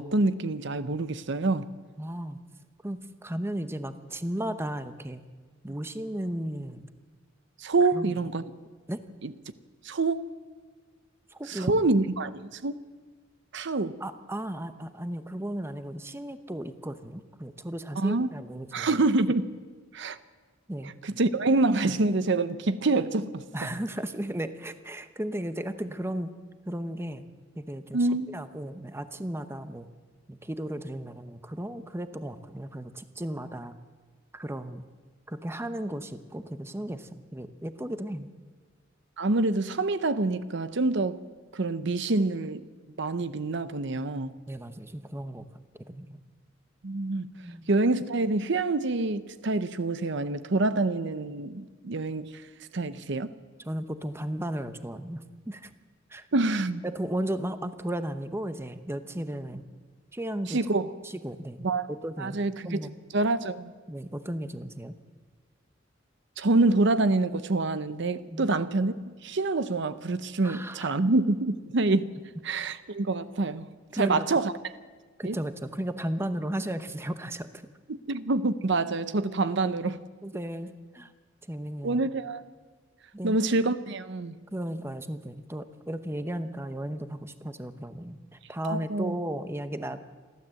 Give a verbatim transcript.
어떤 느낌인지 아예 모르겠어요. 아, 그럼 가면 이제 막 집마다 이렇게 모시는 소 그런, 이런 거 네? 있죠. 소? 속이요? 소음 있는 거 아니에요? 소? 아, 카우. 아, 아, 아, 아니요. 그거는 아니고 심이 또 있거든요. 그, 저도 자세히는 잘 아, 모르지만. 네. 그쵸. 여행만 가시는데 제가 너무 깊이 여쭤봤어요. 네네. 근데 이제 하여튼 그런, 그런 게 되게 좀 음, 신기하고, 네, 아침마다 뭐, 뭐 기도를 드린다거나 뭐 그런, 그랬던 것 같거든요. 그래서 집집마다 그런, 그렇게 하는 곳이 있고 되게 신기했어요. 되게 예쁘기도 해요. 아무래도 섬이다 보니까 좀 더 그런 미신을 많이 믿나 보네요. 네, 맞아요. 좀 그런 것 같기도 해요. 음, 여행 스타일은 휴양지 스타일이 좋으세요? 아니면 돌아다니는 여행 스타일이세요? 저는 보통 반반을 좋아해요. 도- 먼저 막, 막 돌아다니고, 이제 며칠은 휴양지 좀 쉬고. 쉬고, 네. 마- 어떠세요? 맞아요. 그게 어떤 거, 적절하죠. 네, 어떤 게 좋으세요? 저는 돌아다니는 거 좋아하는데 또 남편은 쉬는 거 좋아하고 그래서 좀 잘 안 맞는 스타일인 것 같아요. 잘 그러니까, 맞춰가야 그쵸, 돼. 그쵸. 그러니까 반반으로 하셔야겠네요, 가셔도. 맞아요. 저도 반반으로. 네, 재밌네요. 오늘 대화 네, 너무 즐겁네요. 그러니까요, 저도. 또 이렇게 얘기하니까 여행도 가고 싶어져요, 그러면. 다음에 또 어, 이야기 나,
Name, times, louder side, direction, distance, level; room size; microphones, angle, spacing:
voice 1, 0.0-1.6 7.6-8.4 9.8-10.3 11.5-12.7 13.5-13.9 18.0-18.3 18.7-19.5 19.9-20.2 21.0-23.4 27.9-28.3 39.2-41.2 41.5-42.6 43.0-44.3 46.8-47.3 47.7-52.3 52.7-53.3 56.3-56.8 60.5-60.9 61.6-61.9 62.2-62.8 63.1-63.7 66.4-72.1 72.4-73.7 74.0-74.5 75.2-75.4 77.9-80.0 81.8-82.4 83.2-84.4 88.6-89.2, right 2 dB, 65° right, 0.8 m, -26 dB
voice 2, 2.0-2.4 2.8-5.2 5.6-6.8 7.8-8.2 8.9-9.0 11.3-11.7 14.0-18.9 20.7-20.9 23.5-26.3 26.7-27.2 27.5-29.9 30.3-33.8 34.3-34.8 35.3-38.3 44.5-45.5 45.9-46.2 47.4-47.7 53.6-55.7 56.1-56.3 56.8-59.6 60.1-60.6 61.0-62.4 62.6-62.9 63.9-64.9 68.3-68.6 70.4-71.0 73.9-74.3 75.2-77.6 80.2-81.1 81.5-82.0 83.1-83.4 84.5-90.0, right 1 dB, 15° right, 0.9 m, -35 dB
28.0 x 12.5 x 7.7 m
head